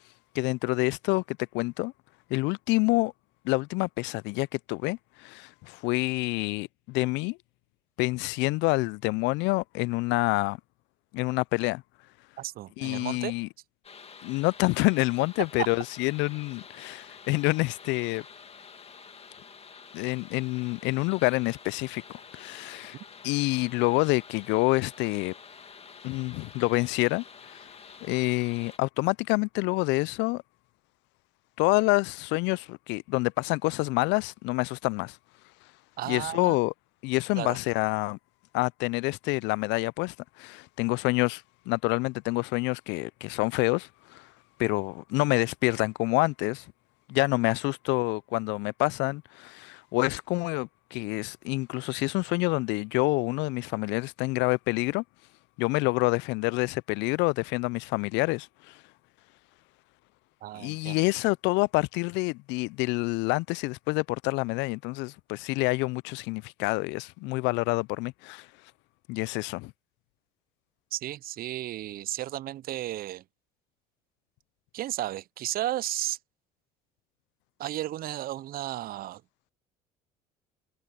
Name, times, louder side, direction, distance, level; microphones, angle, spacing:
voice 1, 0.3-1.9 2.3-3.1 3.4-7.4 8.0-10.6 11.1-11.8 12.8-13.5 14.2-18.2 19.9-22.0 22.3-23.0 23.2-25.3 26.0-27.2 28.0-30.4 31.6-35.2 36.1-36.7 37.0-38.2 38.5-44.3 44.6-46.6 47.1-55.0 55.6-58.8 60.6-68.5 69.1-69.7, left 24 dB, 65° left, 0.7 m, -27 dB
voice 2, 12.4-13.3 15.6-15.7 36.0-36.6 37.4-37.6 60.4-61.0 70.9-73.2 74.7-76.2 77.6-79.2, right 14 dB, 50° right, 0.6 m, -33 dB
sound 1, 13.8-28.8, left 5 dB, 30° left, 2.4 m, -49 dB
hypercardioid pair, 65°, 20 cm